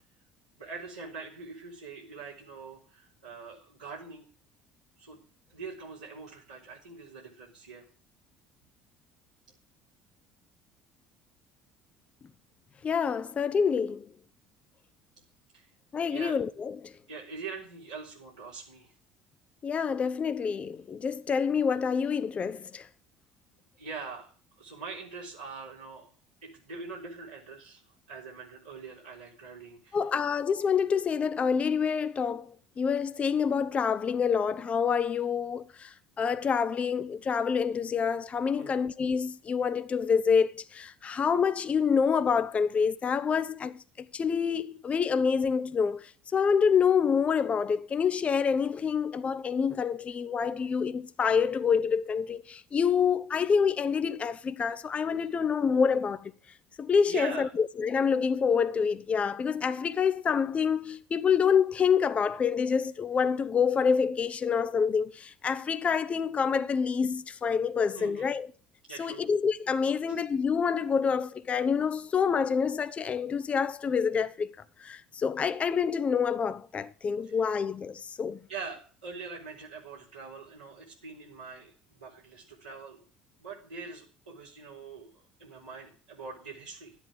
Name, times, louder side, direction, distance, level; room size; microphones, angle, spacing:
voice 1, 0.6-4.3 5.0-7.8 15.5-15.7 16.1-16.4 17.1-18.9 23.8-24.3 24.6-26.1 26.4-27.8 28.1-30.0 38.5-38.9 57.1-57.5 67.9-68.3 68.9-69.2 70.1-70.2 77.2-77.4 78.5-83.0 83.4-87.0, right 5 dB, 90° right, 3.9 m, -43 dB
voice 2, 12.8-14.1 15.9-16.9 19.6-22.9 29.9-56.3 56.8-68.5 69.0-74.5 74.8-78.4, left 6 dB, 35° left, 0.8 m, -27 dB
12.0 x 8.3 x 6.3 m
figure-of-eight pair, 60°, 4 cm